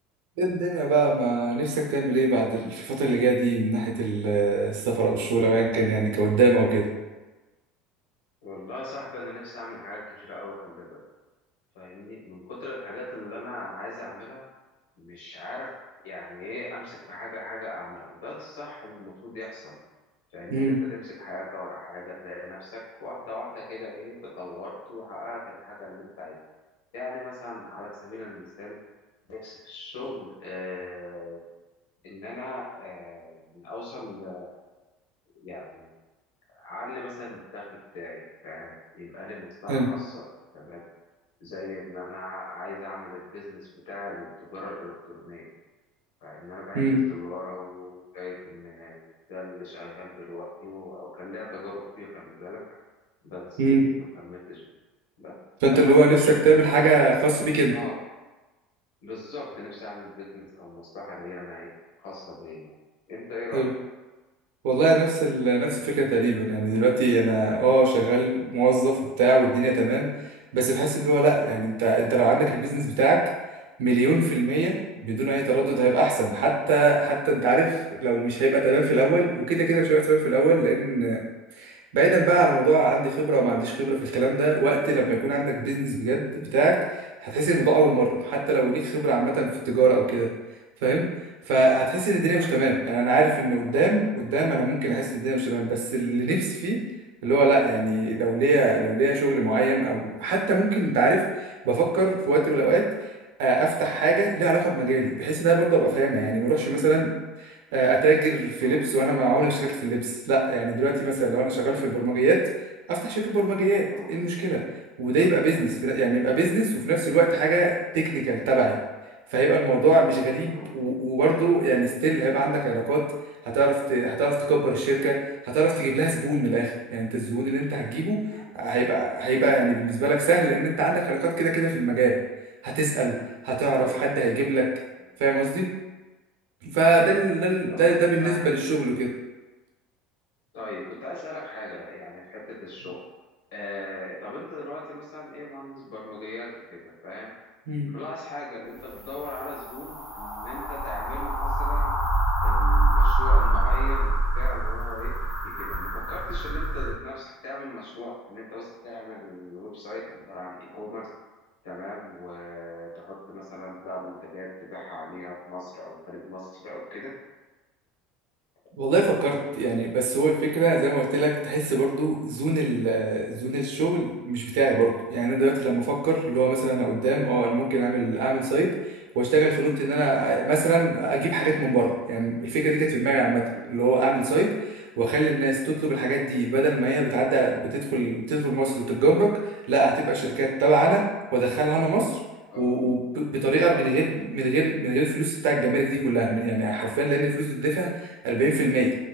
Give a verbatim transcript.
إيه الدنيا بقى، ما نفسك تعمل ايه بعد الفترة اللي جاية دي من ناحية ال- السفر او الشغل او ايا كان، يعني كقدام او كده؟ والله يا صاحبي انا نفسي اعمل حاجات كتير قوي، خلي بالك. فاهمني، من كتر الحاجات اللي انا عايز اعملها مش عارف يعني ايه امسك في حاجه حاجه اعملها. ده الصح اللي المفروض يحصل. فاهمني، ان انت امم. تمسك حاجه ورا حاجه تلاقي نفسك واحده واحده كده ايه تطورت وحققت الحاجه اللي انت عايزها. يعني مثلا على سبيل المثال، نفسي في الشغل آه ان انا آه يعني اوصل، يعني اعلي مثلا من الدخل بتاعي، فاهم، يبقى لي مصلحه حلو. خاصه. تمام. زي ان انا عايز اعمل البيزنس بتاع التجاره الالكترونيه، فان انا بحب امم. التجاره وشايف ان ده اللي شغال دلوقتي و- او كان ليا تجارب فيه، خلي بالك، بس امم. ما كملتش. بس فانت اللي هو فبفكر نفسك تعمل ان حاجة خاصة بيك انت. اه بالظبط نفسي اعمل بيزنس او مصلحه ليا انا، ايه، خاصه بيا. انت ايه رايك؟ حلو. والله نفس ال... نفس الفكرة تقريبا، يعني دلوقتي انا اه شغال موظف وبتاع والدنيا تمام. بس بحس ان هو لا، يعني انت انت لو عندك البيزنس بتاعك مليون في المية بدون اي تردد هيبقى احسن. حتى حتى انت عارف لو مش هيبقى تمام في الاول، وكده كده مش هيبقى تمام في الاول، لان بعيدا بقى عن موضوع عندي خبره او ما عنديش خبره في الكلام ده، وقت لما يكون عندك بيزنس بجد بتاعك هتحس ان الموضوع اول مره، حتى لو ليك خبره عامه في التجاره او كده. فاهم؟ فهتحس ان الدنيا مش تمام. يعني انا عارف ان قدام قدام انا ممكن احس ان الدنيا مش تمام، بس اللي نفسي فيه اللي هو لا، يعني لو ليا لو ليا شغل معين، او حتى ممكن انت عارف بفكر في وقت من الاوقات آه، افتح حاجه ليها علاقه بمجالي، بحيث ان انا برضه ابقى فاهمها. يعني ما اروحش مثلا آه، اتاجر في لبس وانا ما عمري ما اشتغلت في اللبس. لا، يعني دلوقتي مثلا لو انا شغال في البرمجيات افتح شركه برمجيات، ايه المشكله؟ وده يبقى بيزنس، يعني يبقى بيزنس وفي نفس الوقت حاجه تكنيكال تبعي. فهيبقى الموضوع مش غريب، و- وبرضه يعني ستيل هيبقى عندك علاقات. هتعرف ت- هتعرف تكبر الشركه، هتعرف تجيب لها زبون من الاخر. يعني انت الزبون اللي انت هتجيبه هيبقى هيبقى يعني بالنسبه لك سهل، لان انت عندك علاقات كده كده في المجال. هتسال، هتعرف حد هيجيب لك. فاهم قصدي؟ فده ال- ده ال- ده ده طيب بالنسبه انا للشغل وكده. طيب كنت عايز اسالك حاجه، يعني في حته الشغل. آه طب انت دلوقتي مثلا ايه، مهندس برمجيات وكده، فاهم، مم. ملاحظ حاجه ان انت بتدور على زبون ان انت تعمل له مثلا المشروع المعين وبتاع وهو ايه يجيبك. ما فكرتش ان انت ذات نفسك تعمل مشروع، ان انت مثلا تعمل ويب سايت عباره عن اي كوميرس، تمام، وتحط مثلا بقى منتجات تبيعها عليها في مصر او خارج مصر او كده؟ والله فكرت يعني، بس هو الفكره زي ما قلت لك، تحس برضو زون ال زون الشغل مش بتاعي برضو. يعني انا دلوقتي لما افكر اللي هو مثلا انا قدام اه أنا ممكن اعمل اعمل سايت واشتغل في نقطه ان انا مثلا اجيب حاجات من بره. يعني الفكره دي كانت في دماغي عامه، اللي هو اعمل سايت واخلي الناس تطلب الحاجات دي، بدل ما هي بتعدي بتدخل بتدخل مصر وتتجمرك، لا هتبقى شركات تبعنا وادخلها انا مصر، وبطريقه من غير من غير من غير الفلوس بتاع الجمارك دي كلها. يعني حرفيا لان الفلوس بتدفع اربعين في المية.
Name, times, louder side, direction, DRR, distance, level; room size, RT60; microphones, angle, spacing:
voice 1, 0.4-6.9 20.5-20.8 39.7-39.9 46.7-47.0 53.6-53.8 55.6-57.7 63.5-63.7 64.6-73.2 73.8-81.2 81.6-90.3 90.8-91.1 91.5-96.8 97.2-103.1 103.4-107.1 107.4-112.4 112.9-114.6 115.0-118.8 119.3-123.1 123.4-128.2 128.5-132.2 132.6-133.2 133.4-134.7 135.2-135.7 136.6-139.1 147.7-147.9 168.8-191.0 191.3-192.2 192.6-199.0, right 3 dB, 80° right, 0 dB, 0.6 m, -23 dB
voice 2, 8.4-11.0 11.7-14.4 15.0-19.8 20.3-26.3 26.9-28.8 29.3-31.4 32.0-34.5 35.4-35.9 36.6-40.1 40.5-40.8 41.4-45.4 46.2-52.6 53.2-53.9 54.1-54.6 55.2-55.3 55.6-56.9 57.7-57.9 59.0-61.7 62.0-62.7 63.1-63.7 71.3-71.6 75.1-75.4 92.3-92.6 98.4-98.6 108.6-108.8 111.6-111.8 113.9-114.1 115.5-115.7 116.3-116.5 120.5-120.7 128.3-128.4 133.7-134.3 136.9-137.2 137.7-138.5 140.5-143.0 143.5-147.3 147.8-151.9 152.4-155.1 155.5-161.1 161.6-167.1 180.3-180.4 183.5-183.6 190.7-191.0 192.5-192.7 193.6-193.8, left 2 dB, 85° left, -5 dB, 1.1 m, -39 dB
sound 1, 148.8-156.9, right 1 dB, 45° left, 1.5 m, -24 dB
3.9 x 3.0 x 2.3 m, 1.2 s
supercardioid pair, 95°, 0 cm